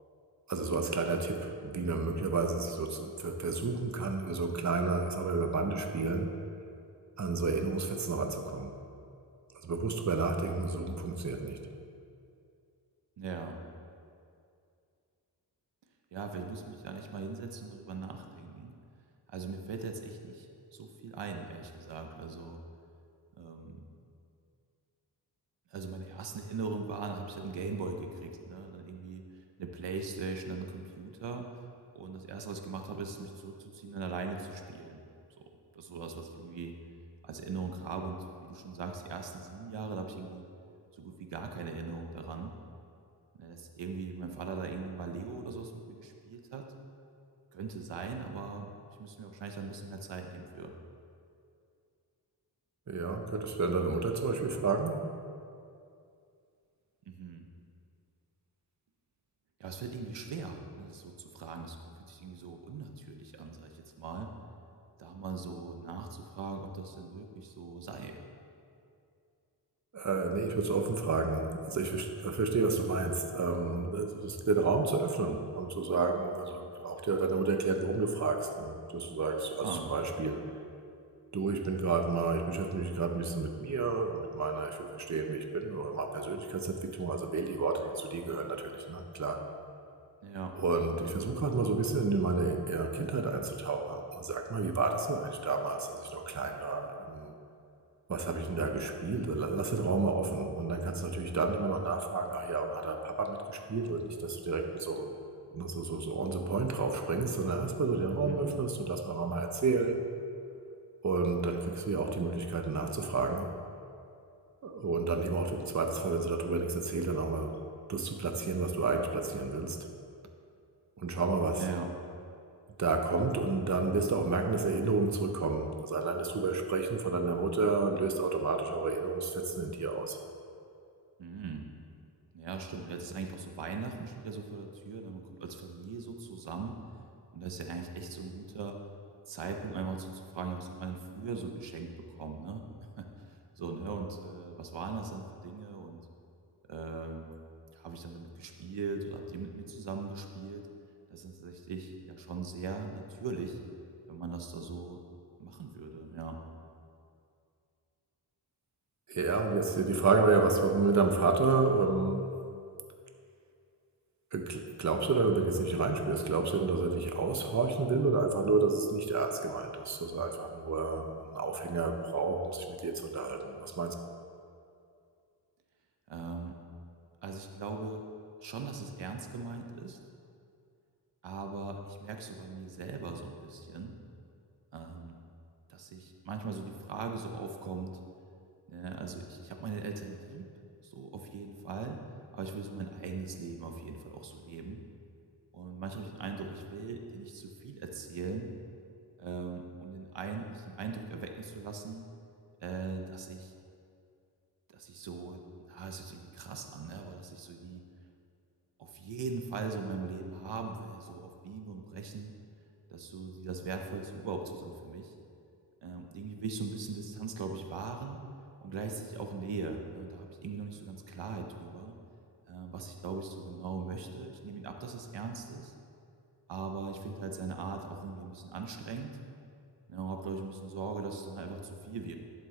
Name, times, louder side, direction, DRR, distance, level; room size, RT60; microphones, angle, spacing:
voice 1, 0.5-6.3 7.2-8.8 9.6-11.7 52.9-55.1 69.9-80.4 81.3-89.4 90.5-97.3 98.1-105.1 105.5-110.0 111.0-113.5 114.6-117.6 117.9-119.9 121.0-121.6 122.8-130.2 159.1-162.3 164.3-173.9, right 4 dB, 40° right, 5 dB, 0.8 m, -31 dB
voice 2, 13.2-13.6 16.1-18.7 19.3-22.6 23.4-23.9 25.7-29.2 29.6-31.5 31.9-35.0 35.4-35.5 35.7-36.7 37.2-40.5 40.9-42.5 43.4-46.6 47.5-48.7 49.0-50.7 57.1-57.5 59.6-61.8 62.1-64.3 65.0-68.2 79.6-79.9 90.2-90.6 108.1-108.6 121.5-121.9 131.2-131.7 132.3-136.8 137.3-138.8 139.3-142.6 143.0-146.1 146.7-147.3 147.7-150.6 151.1-153.6 154.1-155.0 155.4-156.4 176.1-176.6 177.2-178.0 178.4-180.0 181.2-184.0 184.7-185.2 185.7-187.9 188.7-190.5 190.8-192.0 192.3-194.9 195.5-198.5 199.2-202.1 202.6-203.5 204.7-207.8 208.8-212.3 212.9-215.1 215.8-218.2 218.6-222.0 222.5-225.7 226.5-229.2 229.9-232.1, right 4 dB, 75° right, 4 dB, 0.8 m, -40 dB
11.5 x 7.4 x 3.2 m, 2.4 s
cardioid pair, 60°, 44 cm